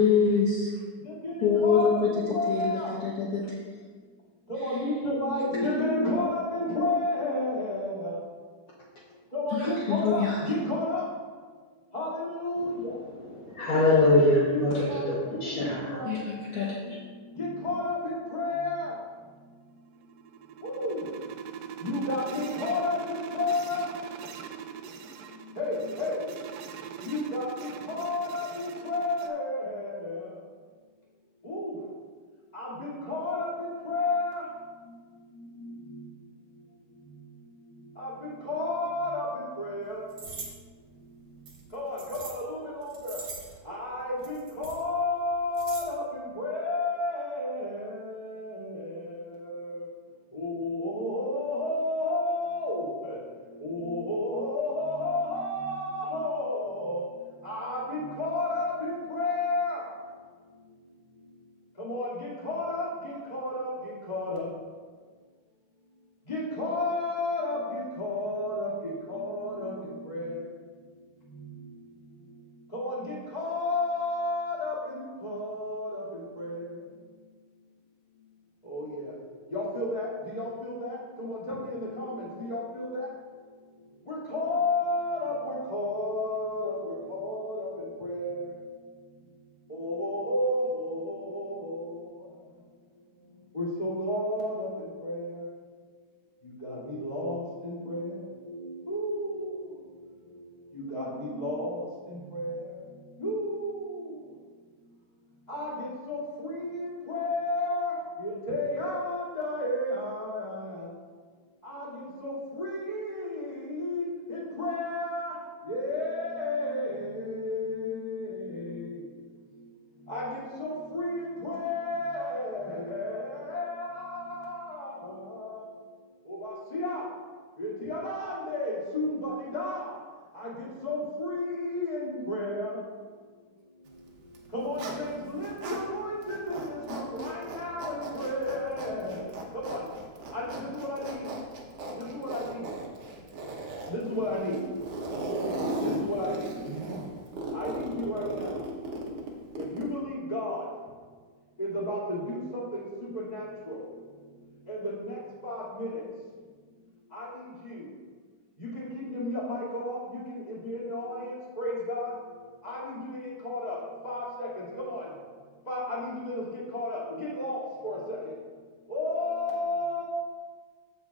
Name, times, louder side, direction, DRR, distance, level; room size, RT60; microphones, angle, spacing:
voice 1, 0.0-0.7 1.4-3.4 4.6-5.1 5.3-5.7 9.5-10.6 14.7-14.9 16.0-17.0, left 6 dB, 75° left, -5 dB, 1.3 m, -26 dB
voice 2, 1.0-2.9 4.5-8.2 9.3-11.0 11.9-12.9 14.1-16.2 17.3-18.9 20.6-21.0 21.8-23.9 25.5-26.3 27.0-30.3 31.4-31.7 32.5-34.4 35.6-36.1 38.0-40.0 41.7-43.2 43.6-49.9 50.3-53.2 53.6-57.0 57.4-59.9 61.8-64.5 66.3-70.4 72.7-76.0 76.4-76.7 78.7-79.1 79.5-83.1 84.1-87.7 88.0-88.6 89.7-92.1 93.5-94.7 95.0-95.5 96.6-99.5 100.7-101.8 102.3-102.7 103.2-104.1 105.5-110.9 111.6-115.3 115.6-119.0 120.1-125.6 126.3-127.0 127.6-130.0 130.3-132.8 134.5-139.2 139.5-139.8 140.3-141.2 142.0-142.7 143.9-145.0 145.8-146.5 147.5-148.5 149.7-150.6 151.6-153.8 154.7-156.0 157.1-157.3 157.6-157.8 158.6-162.1 162.6-163.1 163.4-163.8 164.0-165.0 165.7-168.2 168.9-170.0, left 2 dB, 15° left, -7 dB, 2.0 m, -32 dB
voice 3, 12.6-16.2, left 2 dB, 50° left, -7 dB, 1.1 m, -24 dB
sound 1, 19.9-29.3, right 7 dB, 85° right, 2.3 m, -42 dB
sound 2, 40.1-40.5 41.5-42.4 42.8-43.6 44.2-44.8 45.3-45.8, right 4 dB, 50° right, 1.9 m, -41 dB
Zipper (clothing), 134.2-135.8 136.2-150.0, right 1 dB, 65° right, 1.5 m, -36 dB
15.5 x 6.0 x 2.4 m, 1.5 s
omnidirectional pair, 3.9 m